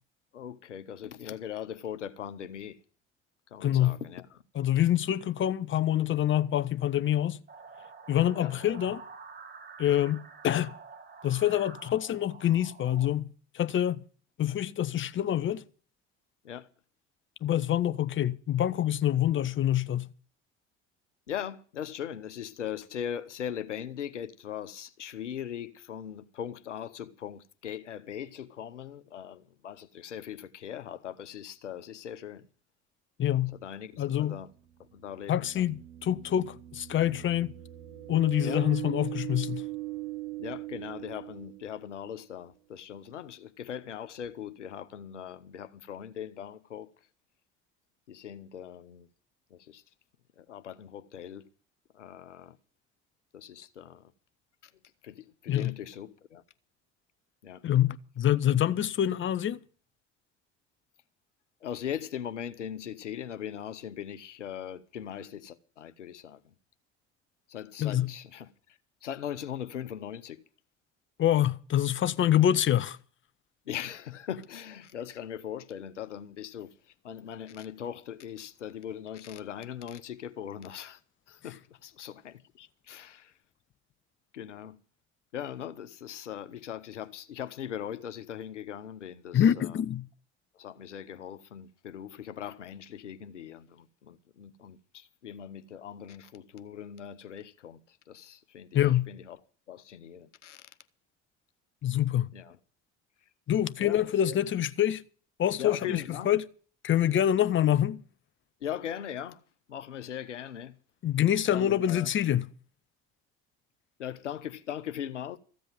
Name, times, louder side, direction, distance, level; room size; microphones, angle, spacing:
voice 1, 0.3-2.8 3.5-4.4 8.4-8.5 16.4-16.7 21.3-32.5 33.6-34.5 34.8-35.7 38.4-38.6 40.4-46.9 48.1-49.1 49.5-49.8 50.4-51.5 51.9-52.6 53.3-54.1 54.6-54.7 55.0-56.4 57.4-57.6 61.6-66.5 67.5-70.4 73.7-76.8 77.0-81.0 81.3-83.3 84.3-84.8 85.3-89.8 90.5-99.4 99.7-100.7 102.3-102.6 103.8-104.4 105.6-106.3 108.6-109.4 109.7-110.7 111.5-112.1 114.0-115.4, left 9 dB, 85° left, 0.8 m, -40 dB
voice 2, 3.6-4.0 4.6-7.4 8.1-9.0 9.8-10.7 11.2-13.3 13.5-14.0 14.4-15.6 17.4-20.1 33.2-33.5 34.0-34.4 35.3-37.5 38.1-39.6 55.5-55.7 57.6-59.6 67.8-68.1 71.2-73.0 89.3-90.0 98.7-99.1 101.8-102.3 103.5-105.0 105.4-106.4 106.8-108.0 111.0-112.4, left 11 dB, 35° left, 0.9 m, -26 dB
sound 1, 7.5-13.1, right 5 dB, 30° right, 3.3 m, -48 dB
sound 2, 33.5-33.6 35.1-41.9, right 18 dB, 65° right, 2.8 m, -40 dB
14.5 x 7.8 x 9.0 m
hypercardioid pair, 65°, 35 cm